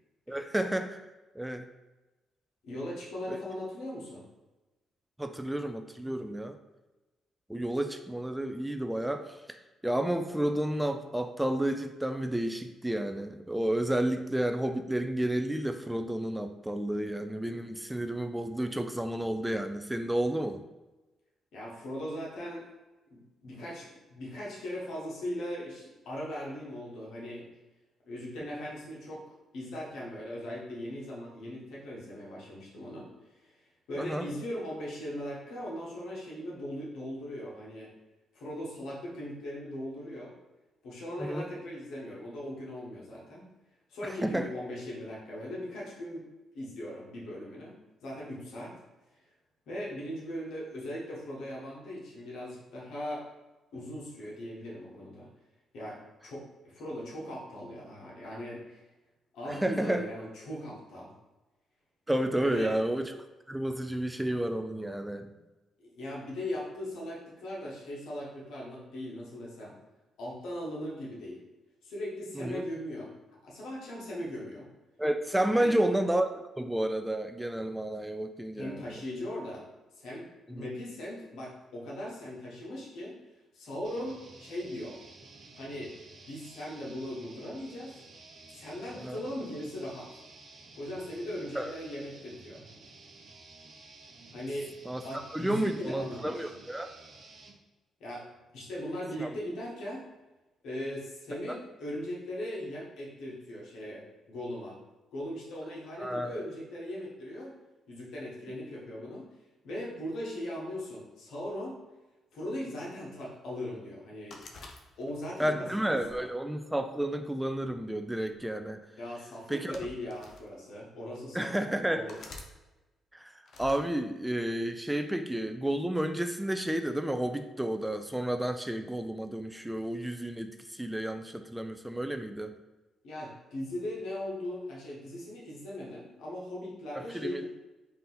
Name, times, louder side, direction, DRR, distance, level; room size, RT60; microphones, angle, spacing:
voice 1, 0.3-1.0 1.4-1.7 3.3-3.4 5.2-6.6 7.5-9.4 9.8-20.6 34.0-34.3 41.2-41.5 44.0-44.5 59.5-60.1 62.1-63.1 63.5-65.3 72.4-72.6 75.0-79.0 80.6-80.7 88.9-89.2 91.6-91.7 94.9-95.0 95.3-96.9 99.2-99.3 101.5-101.6 106.0-106.4 115.4-118.8 119.5-119.7 121.3-122.1 123.1-132.6 137.0-137.5, right 1 dB, 5° right, 7 dB, 0.3 m, -31 dB
voice 2, 2.6-4.3 21.5-22.7 23.1-27.5 28.0-33.1 33.4-33.6 33.9-37.9 38.3-40.3 40.8-43.5 43.9-46.3 46.5-47.7 48.0-48.8 49.7-53.3 53.7-55.3 55.7-58.8 59.3-61.1 62.3-62.8 65.8-69.8 70.2-71.4 71.8-73.1 73.4-74.7 75.5-75.8 78.6-79.6 79.9-83.2 83.5-85.0 85.5-85.9 86.3-88.0 88.4-90.1 90.7-92.6 94.3-94.7 95.0-96.5 98.0-100.1 100.6-104.8 105.1-107.6 107.9-109.3 109.6-111.8 112.3-114.4 115.0-116.3 119.0-121.5 121.9-122.2 133.0-137.5, left 1 dB, 75° left, -4 dB, 1.3 m, -39 dB
sound 1, 83.8-97.6, right 3 dB, 55° right, 0.9 m, -53 dB
sound 2, 114.3-115.4 116.0-117.2 118.1-118.4 119.4-120.5 121.2-121.3 122.1-122.5 123.5-123.8, left 3 dB, 55° left, 0.6 m, -49 dB
3.7 x 2.8 x 3.9 m, 1.1 s
cardioid pair, 90°, 0 cm